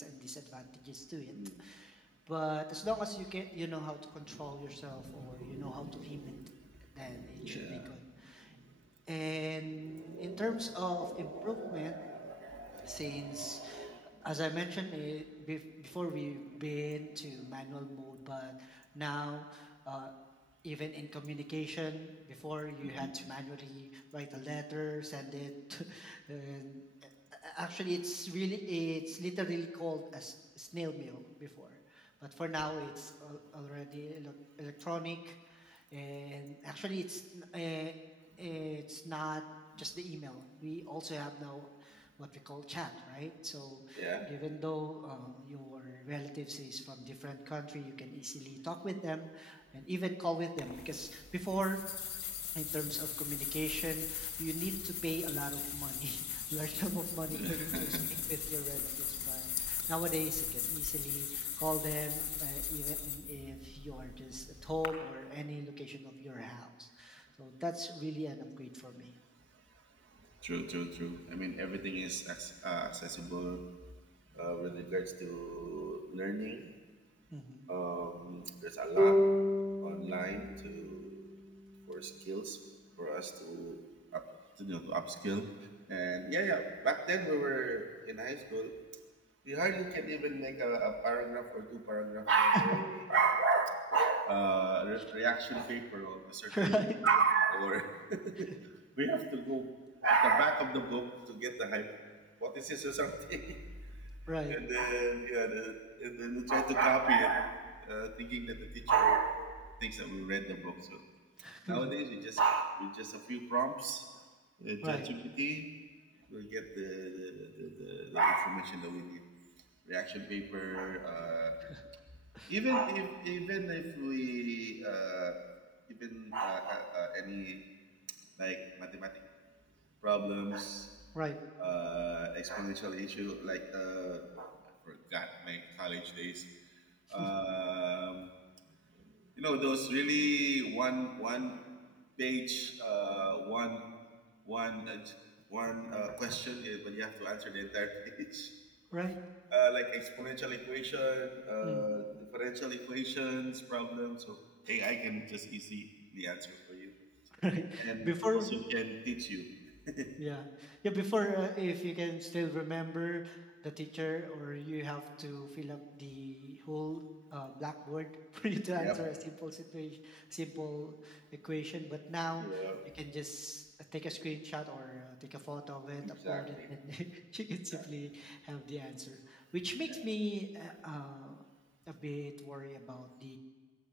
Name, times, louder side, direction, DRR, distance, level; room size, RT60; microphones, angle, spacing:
voice 1, 0.0-1.3 1.6-2.0 2.3-6.3 6.9-8.5 9.1-12.0 12.8-13.9 14.2-20.1 20.6-27.1 27.4-32.1 32.4-38.0 38.4-39.4 39.8-51.8 52.5-58.0 58.3-69.1 77.3-77.6 92.5-92.6 96.5-96.9 98.5-98.6 104.3-104.6 111.4-111.9 114.8-115.1 121.7-121.8 122.3-122.6 131.1-131.4 137.2-137.3 148.9-149.2 151.6-151.9 157.4-158.5 160.2-167.0 167.3-172.7 172.9-173.6 173.9-181.4 181.9-183.4, equal, 5° right, 2 dB, 1.5 m, -41 dB
voice 2, 4.9-6.5 7.0-7.9 8.5-8.6 9.8-10.6 11.0-14.0 22.8-23.1 44.0-44.3 57.3-58.2 70.4-73.6 74.3-76.7 77.7-79.2 79.8-81.2 81.9-82.6 83.0-83.8 84.1-84.2 84.6-85.5 85.9-88.7 89.5-96.7 97.0-98.5 99.0-99.7 100.0-101.9 102.4-103.6 104.5-111.0 111.7-114.0 114.6-115.7 116.3-119.2 119.9-121.6 122.5-125.4 126.0-127.6 128.4-129.2 130.0-130.9 131.6-134.5 134.9-136.4 137.1-138.3 139.4-141.6 142.2-143.8 144.5-145.1 145.5-148.5 149.5-154.4 154.7-155.9 156.1-156.9 157.8-158.1 158.3-159.5 159.9-160.1 168.8-169.0 172.4-172.8 176.0-176.7 177.7-177.8, right 4 dB, 80° right, 2 dB, 2.1 m, -35 dB
sound 1, 50.6-64.9, left 9 dB, 60° left, 2.3 m, -39 dB
sound 2, 79.0-82.2, left 1 dB, 25° right, 4.7 m, -32 dB
22.5 x 14.0 x 8.9 m, 1.4 s
head